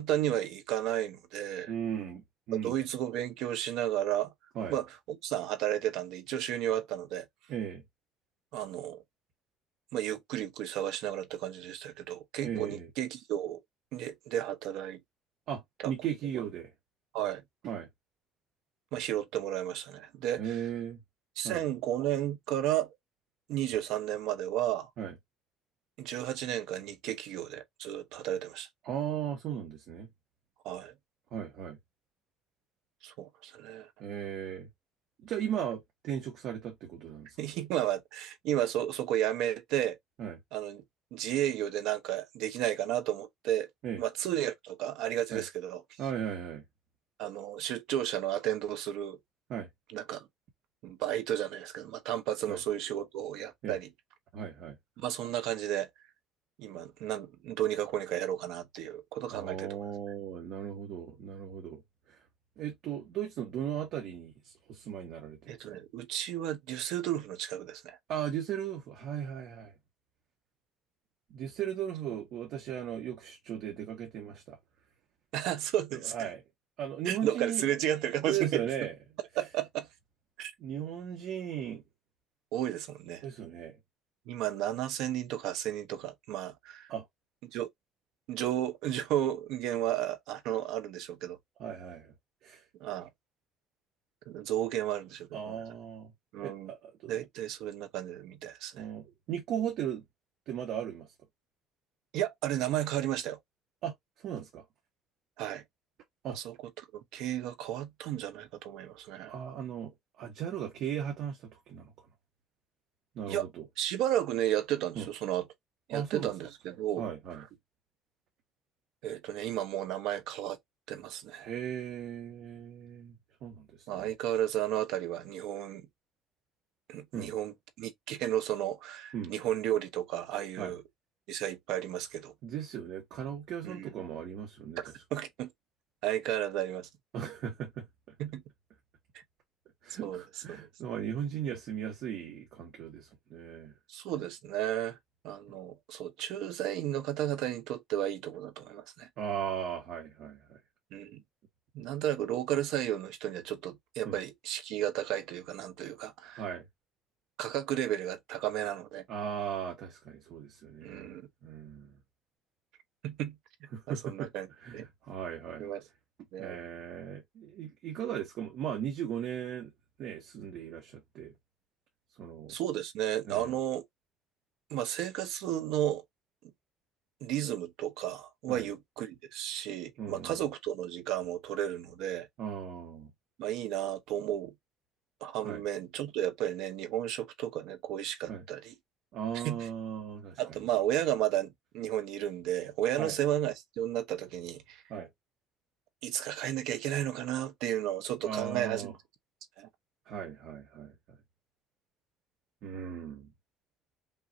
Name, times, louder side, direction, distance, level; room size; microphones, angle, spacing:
voice 1, 0.0-1.7 2.6-4.3 4.7-7.2 8.5-9.0 9.9-13.6 13.9-15.0 15.8-15.9 16.3-16.4 17.1-17.4 18.9-20.6 21.4-22.9 23.5-24.9 26.0-28.7 30.6-30.9 33.0-33.9 37.4-40.0 40.5-40.8 41.1-43.7 44.0-45.8 47.2-49.2 49.9-50.3 50.8-53.9 55.0-55.9 56.6-59.8 65.5-68.0 75.3-76.1 77.0-78.6 79.4-79.9 80.4-80.5 82.5-83.2 84.3-86.9 87.4-87.7 88.3-91.4 92.8-93.1 94.3-95.6 96.3-96.7 97.1-98.9 102.1-103.4 105.4-105.6 106.3-109.3 113.3-113.5 113.8-115.4 115.9-117.1 119.0-120.6 120.9-121.5 123.9-125.9 126.9-130.8 131.3-132.3 133.6-133.9 135.1-135.5 136.0-136.9 138.2-138.4 140.0-140.2 140.5-140.7 143.9-145.0 145.2-149.1 150.9-151.2 151.7-156.4 157.4-159.0 160.8-161.2 163.0-163.3 163.9-164.5 164.7-164.8 165.6-165.8 166.3-166.6 172.5-173.8 174.7-176.0 177.2-182.3 183.4-184.5 185.2-188.7 189.3-189.7 190.4-194.8 196.0-198.9 199.6-199.7, right 12 dB, 80° right, 0.9 m, -33 dB
voice 2, 1.7-2.7 4.5-4.8 7.5-7.8 12.4-12.9 15.5-16.7 17.6-17.9 20.4-21.0 21.4-21.6 25.0-25.1 28.8-30.1 31.3-31.8 34.0-34.7 35.2-37.3 40.2-40.4 43.8-44.0 45.3-45.4 46.0-46.6 49.5-49.7 52.5-52.6 53.6-53.8 54.3-54.8 59.3-61.8 62.1-62.2 62.6-65.8 68.1-69.7 71.3-74.6 75.9-76.4 76.8-77.7 78.2-78.9 80.6-81.8 83.2-83.8 86.9-87.0 91.6-92.1 92.4-92.6 95.3-96.1 96.4-97.1 98.8-100.0 100.5-101.1 103.8-103.9 104.2-104.6 106.2-106.4 109.3-109.9 110.2-111.9 113.1-113.6 114.9-115.1 115.9-116.3 117.0-117.4 121.4-123.2 123.4-124.1 127.1-127.3 129.1-129.3 130.6-130.7 132.4-134.8 137.1-137.8 139.8-143.7 145.5-145.6 149.2-150.6 154.0-154.2 156.3-156.6 159.1-161.1 161.4-161.9 163.7-164.3 164.6-165.7 166.4-169.7 170.0-171.3 172.2-172.5 173.3-173.5 178.5-178.7 180.0-180.4 182.4-183.1 185.4-185.6 188.3-188.4 189.1-190.4 193.0-193.1 194.9-195.1 198.2-198.9 200.1-200.9 202.6-203.3, right 9 dB, 55° right, 1.4 m, -37 dB
5.5 x 2.7 x 2.7 m
cardioid pair, 175°, 0 cm